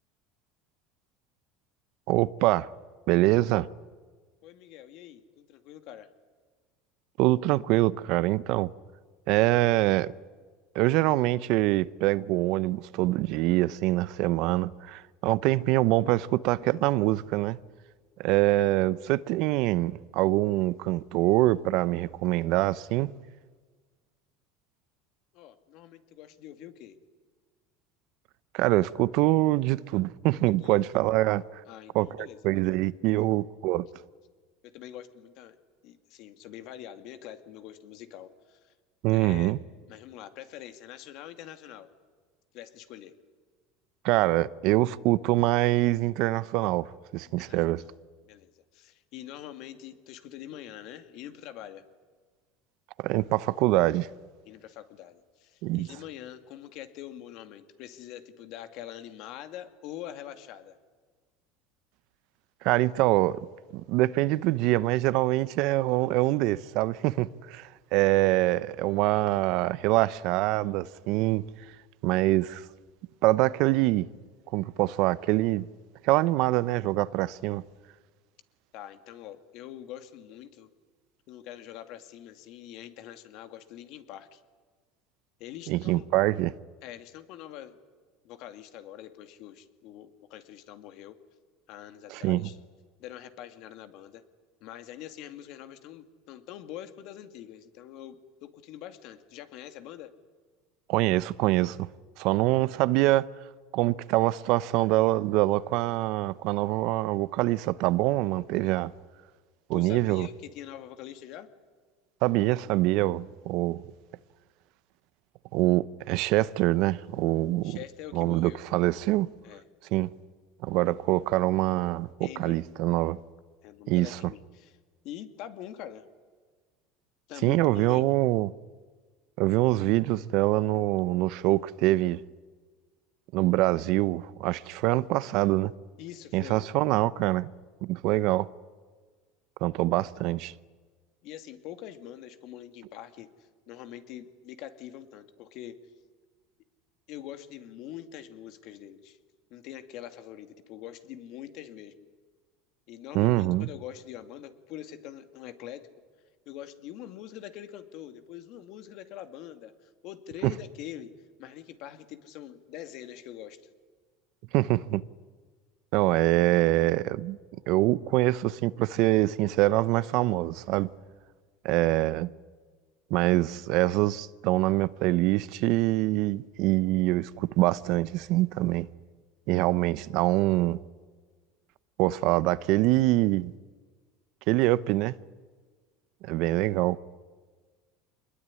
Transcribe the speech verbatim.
Opa, beleza? Oi, Miguel. E aí? Tudo tranquilo, cara? Tudo tranquilo, cara. Então, é, eu geralmente pego o ônibus todo dia, assim, na semana. É um tempinho bom para escutar aquela música, né? É, você tem algum cantor para me recomendar, assim? Ó, normalmente tu gosta de ouvir o quê? Cara, eu escuto de tudo. Pode falar Ah, então qualquer beleza. coisa aí que eu gosto. Eu também gosto muito, da- e, sim, sou bem variado, bem eclético no meu gosto musical. É, Uhum. mas vamos lá, preferência, nacional ou internacional? Se tivesse de escolher. Cara, eu escuto mais internacional, pra ser sincero. Internacional, beleza. E normalmente tu escuta de manhã, né? Indo pro trabalho, Indo pra faculdade. indo pra faculdade. E de Isso. manhã, como que é teu humor normalmente? Tu precisa, tipo, dar aquela animada ou a relaxada? Cara, então, depende do dia, mas geralmente é um, é um desses, sabe? É, é uma relaxada, assim, mas pra dar aquele, como que eu posso falar, aquele, aquela animada, né? Jogar pra cima. Tá, então, ó, eu gosto muito, eu não quero jogar pra cima assim, e é internacional, eu gosto de Linkin Park. Eles Linkin estão, Park. é, eles estão com a nova vocalista agora, depois que os- o vocalista original morreu há anos atrás. Sim. Deram uma repaginada na banda, mas ainda assim as músicas novas estão tão, tão boas quanto as antigas, então eu tô curtindo bastante. Tu já conhece a banda? Conheço, conheço. Só não sabia como que tava a situação dela, dela com a, com a nova vocalista. Tá bom? Manteve a- o Tu sabia nível? que tinha nova vocalista já? Sabia, sabia. O, o, o- é Chester, né? O Chester é o que nome do que morreu. faleceu. É, Sim. Agora colocaram uma Amy, vocalista nova. é, o nome dela é Isso. Amy. E tá bom, cara. Tá Sim, muito eu vi, bom. E um, eu vi uns vídeos dela no, no show que teve no Brasil. Acho que foi ano passado, né? isso foi. Sensacional, cara. Muito legal. Cantou bastante. E assim, poucas bandas como Linkin Park normalmente me cativam tanto, porque eu gosto de muitas músicas deles. Não tem aquela favorita, tipo, eu gosto de muitas mesmo. E normalmente quando eu Uhum. gosto de uma banda, por eu ser tão, tão eclético, eu gosto de uma música daquele cantor, depois uma música daquela banda, ou três daquele. Mas Linkin Park, tipo, são dezenas que eu gosto. Não, é. Eu conheço, assim, pra ser sincero, as mais famosas, sabe? Mas essas estão na minha playlist e, e eu escuto bastante, assim, também. E realmente dá um. Posso falar, daquele. Aquele up, né? É bem legal.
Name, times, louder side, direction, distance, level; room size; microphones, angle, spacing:
voice 1, 2.1-2.7 3.1-3.7 7.2-8.7 9.3-10.1 10.7-17.6 18.2-23.1 28.5-31.4 31.9-33.9 39.0-39.6 44.0-47.8 53.0-54.1 55.6-55.9 62.6-63.4 63.7-71.4 72.0-72.6 73.2-74.0 74.5-75.6 76.0-77.6 85.7-86.5 92.1-92.5 100.9-101.9 102.2-103.3 103.7-108.9 109.7-110.3 112.2-113.8 115.5-117.8 118.1-119.3 119.9-120.1 120.6-123.2 123.9-124.3 127.4-128.5 129.4-132.2 133.3-135.7 136.3-137.5 137.8-138.5 139.6-140.5 153.1-153.7 160.4-160.5 164.5-165.0 165.9-167.4 167.7-170.9 171.6-172.3 173.1-178.9 179.5-180.8 182.0-183.5 184.5-185.1 186.2-187.0, right 17 dB, 65° right, 0.8 m, -24 dB
voice 2, 4.4-6.1 25.3-27.0 30.6-30.7 31.7-32.4 33.1-33.2 34.6-35.6 35.8-38.7 39.1-39.5 39.9-41.9 42.5-43.1 47.2-47.6 48.2-51.8 54.5-60.8 78.7-80.7 81.3-84.4 85.4-86.1 86.8-87.8 88.2-91.1 91.7-92.6 93.0-94.2 94.6-100.1 109.7-111.5 117.6-118.6 119.4-119.6 122.2-122.6 123.6-124.7 125.0-126.1 127.3-128.0 136.0-136.6 141.2-145.8 147.1-149.2 149.5-152.1 152.9-155.9 156.5-159.7 160.0-161.1 161.4-163.6, left 11 dB, 60° left, 2.3 m, -44 dB
25.5 x 21.0 x 9.8 m
supercardioid pair, 120°, 0 cm